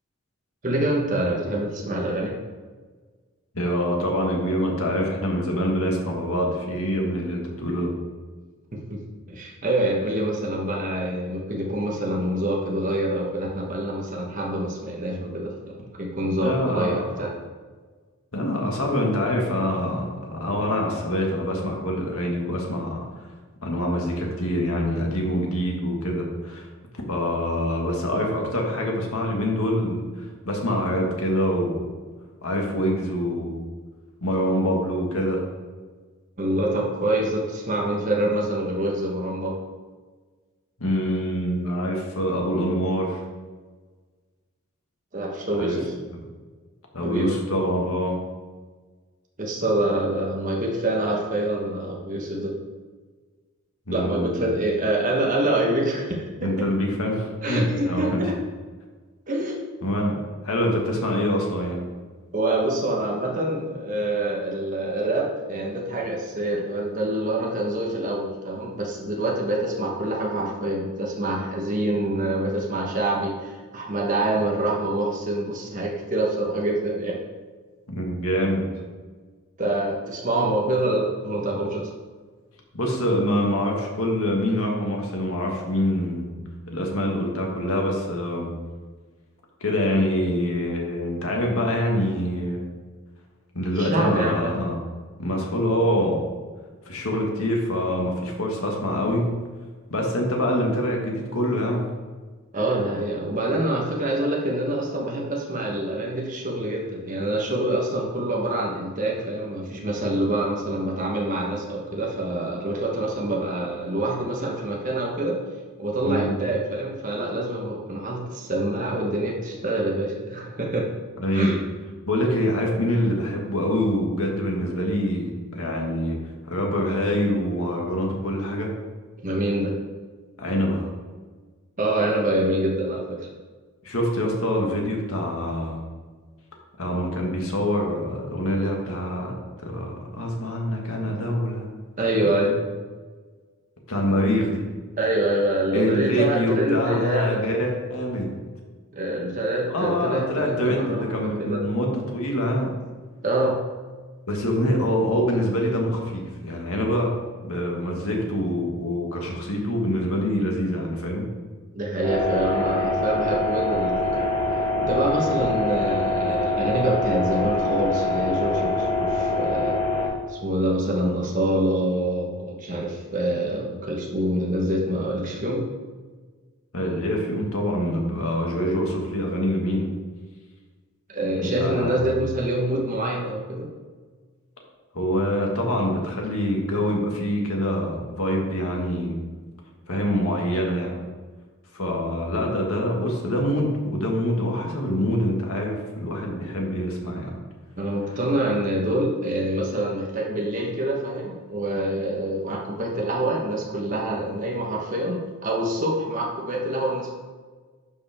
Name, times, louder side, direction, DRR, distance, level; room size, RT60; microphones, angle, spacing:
voice 1, 0.6-2.4 8.9-9.0 9.3-17.3 36.4-39.5 45.1-45.9 47.0-47.3 49.4-52.5 53.9-56.5 57.4-58.3 59.3-59.6 62.3-77.2 79.6-81.9 93.8-94.5 102.5-115.4 115.8-120.9 121.3-121.6 129.2-129.7 131.8-133.3 142.0-142.5 144.1-144.3 145.0-147.4 148.9-151.6 153.2-153.6 161.7-164.1 164.8-169.7 170.3-175.6 181.1-183.7 197.8-207.1, right 1 dB, 35° right, -2 dB, 1.3 m, -26 dB
voice 2, 3.5-7.9 16.4-17.0 18.3-23.0 23.6-26.7 27.1-31.9 32.4-33.6 34.2-35.4 40.8-43.2 45.6-45.8 46.9-48.2 53.9-54.4 56.4-58.2 59.8-61.8 77.9-78.6 82.7-86.4 86.7-88.5 89.6-92.6 93.5-94.8 95.2-96.2 96.9-99.3 99.9-101.9 116.0-116.3 121.2-121.5 122.1-126.2 126.5-128.7 130.4-130.9 133.8-135.8 136.8-139.3 139.6-141.7 142.2-142.5 143.9-144.6 145.7-148.3 149.7-152.7 154.3-157.1 157.4-161.3 176.7-179.9 181.4-182.2 184.9-189.2 189.9-191.0 191.7-197.4, equal, 90° left, 0 dB, 1.8 m, -25 dB
Fan power cycling., 162.0-170.1, left 2 dB, 25° left, 2.5 m, -24 dB
11.5 x 5.3 x 3.6 m, 1.4 s
head